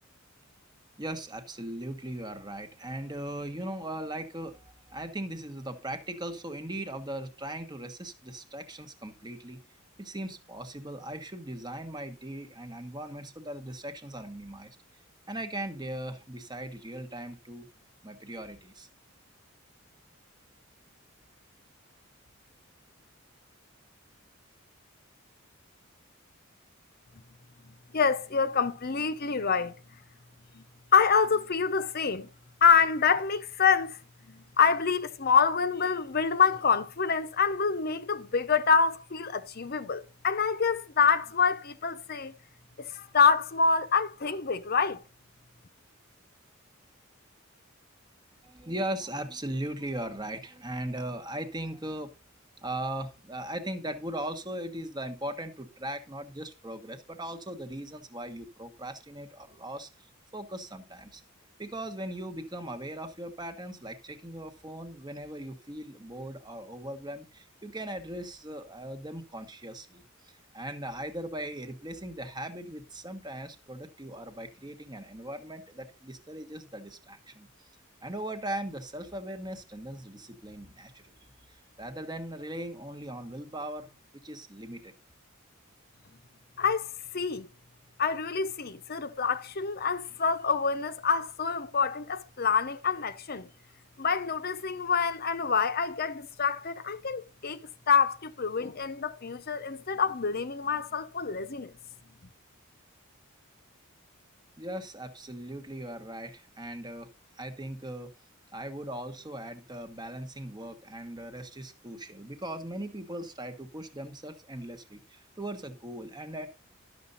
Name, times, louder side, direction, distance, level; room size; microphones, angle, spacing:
voice 1, 1.0-9.6 10.0-14.8 15.3-17.7 18.0-18.9 48.4-52.1 52.6-59.9 60.3-61.2 61.6-77.7 78.0-81.1 81.5-83.9 84.2-84.9 104.6-108.1 108.5-116.5, right 1 dB, 20° right, 1.1 m, -39 dB
voice 2, 27.9-29.7 30.5-30.6 30.9-32.3 32.6-34.0 34.3-42.3 42.8-45.0 86.6-87.5 88.0-93.5 94.0-101.7, left 6 dB, 45° left, 0.8 m, -26 dB
12.0 x 6.7 x 4.0 m
head